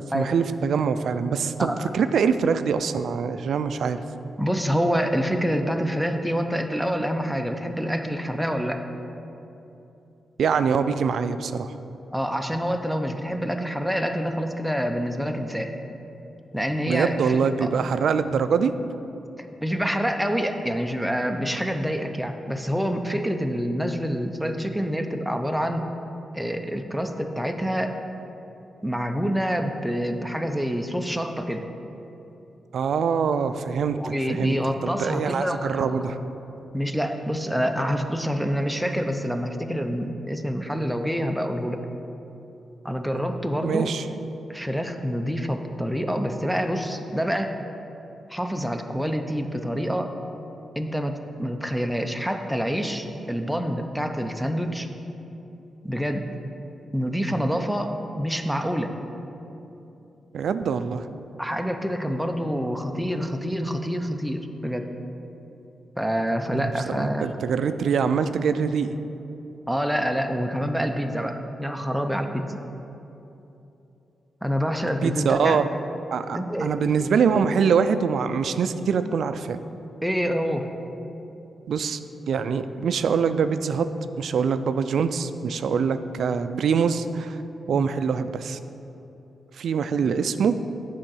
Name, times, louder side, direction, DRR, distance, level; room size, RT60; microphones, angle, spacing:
voice 1, 0.0-4.0 10.4-11.7 16.9-18.7 32.7-34.0 34.3-34.5 34.8-36.1 43.6-44.1 60.3-61.1 66.5-68.9 75.0-75.6 76.1-79.6 81.7-82.0 82.3-83.9 84.2-87.4 87.7-88.6 89.6-90.6, right 6 dB, 75° right, 10 dB, 0.3 m, -24 dB
voice 2, 4.4-8.8 12.1-15.7 16.5-17.7 19.4-25.9 26.3-27.9 28.8-31.7 34.0-36.0 36.7-41.9 42.8-44.0 44.5-47.5 48.3-50.1 50.8-54.9 55.8-56.3 56.9-59.0 61.4-64.9 66.0-67.3 69.7-72.6 74.4-75.6 76.3-76.7 80.0-80.7 87.7-87.9, equal, ahead, 5 dB, 0.5 m, -27 dB
10.0 x 3.7 x 6.3 m, 2.9 s
cardioid pair, 110°, 0 cm